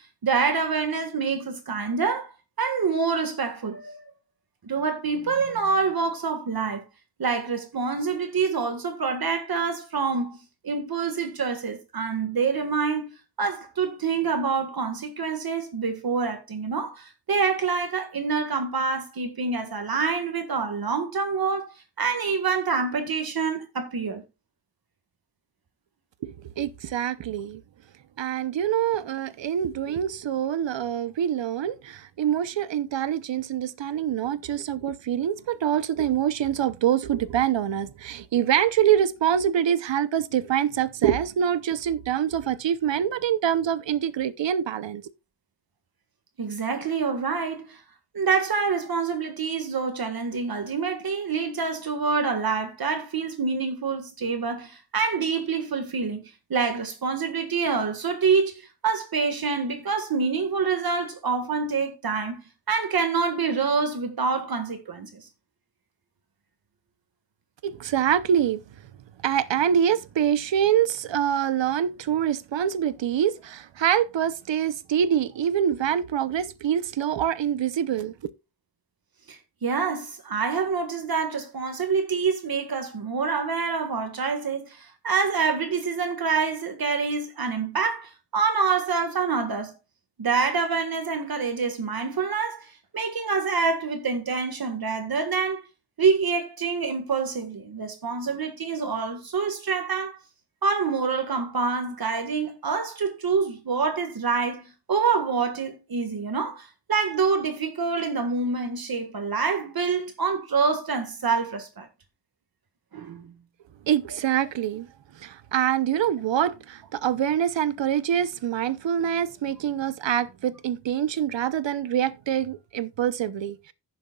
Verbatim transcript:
That awareness makes us kinder and more respectful toward people in all walks of life. Like responsibilities also protect us from impulsive choices and they remind us to think about consequences before acting. You know, they act like an inner compass, keeping us aligned with our long term goals and even temptation appear. Exactly. And you know, uh, in doing so, uh, we learn emotional intelligence, understanding not just our feelings but also the emotions of those who depend on us. Eventually, responsibilities help us define success not just in terms of achievement but in terms of integrity and balance. Exactly, you're right. That's why responsibilities, though challenging, ultimately leads us toward a life that feels meaningful, stable, and deeply fulfilling. Like responsibility also teach us patience because meaningful results often take time and cannot be rushed without consequences. Exactly. A- and yes, patience uh, learned through responsibilities help us stay steady even when progress feels slow or invisible. Yes, I have noticed that responsibilities make us more aware of our choices as every decision cries, carries an impact on ourselves and others. That awareness encourages mindfulness, making us act with intention rather than reacting impulsively. Responsibilities also strengthen our moral compass, guiding us to choose what is right over what is easy, you know like though difficult in the moment, shape a life built on trust and self respect. Exactly. And you know what? The awareness encourages mindfulness, making us act with intention rather than reacting impulsively.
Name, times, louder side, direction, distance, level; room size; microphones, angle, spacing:
voice 1, 0.2-2.3 2.6-4.0 4.6-6.9 7.2-10.4 10.6-13.1 13.4-21.7 22.0-24.2 46.4-47.8 48.1-56.2 56.5-62.4 62.7-65.3 79.3-89.7 90.2-95.6 96.0-100.2 100.6-111.9 112.9-113.3, right 5 dB, 55° right, 1.7 m, -26 dB
voice 2, 26.2-27.6 28.2-45.0 67.6-68.6 69.2-78.1 113.9-114.9 115.2-123.7, right 9 dB, 85° right, 0.8 m, -25 dB
15.5 x 7.1 x 2.3 m
wide cardioid pair, 175°, 43 cm